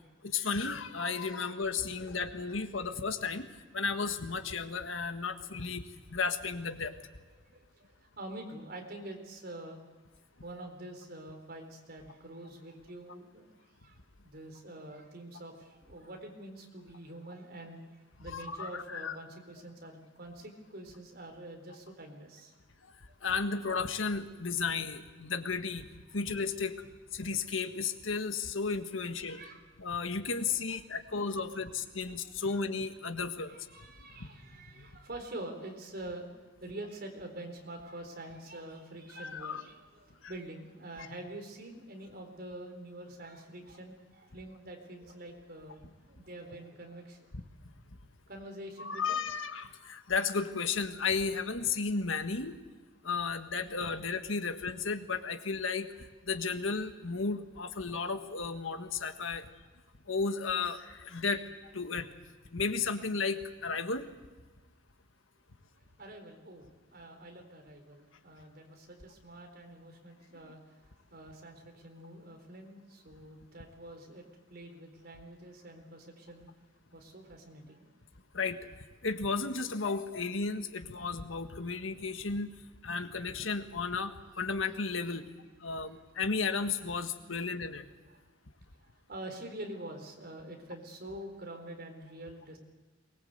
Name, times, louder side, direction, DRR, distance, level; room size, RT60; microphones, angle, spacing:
voice 1, 0.2-3.5 3.7-5.8 6.1-6.9 18.3-19.2 23.2-25.9 26.1-26.8 27.1-29.4 29.8-33.5 34.1-34.3 34.8-34.9 39.2-39.6 47.3-47.4 48.8-52.6 53.0-59.5 60.1-61.5 61.7-62.1 62.5-64.1 78.3-78.6 79.0-82.5 82.8-85.2 85.6-87.8, left 4 dB, 85° left, 8 dB, 1.6 m, -34 dB
voice 2, 7.3-9.8 10.4-14.0 14.2-22.5 23.1-23.2 26.1-26.2 29.0-29.6 30.3-30.8 32.0-32.1 32.4-32.5 33.5-36.3 36.6-47.3 48.3-49.2 66.0-70.8 71.1-76.5 76.9-77.9 85.7-85.8 88.1-88.2 89.1-92.6, right 1 dB, 50° right, 4 dB, 4.2 m, -46 dB
23.0 x 20.5 x 8.0 m, 1.3 s
head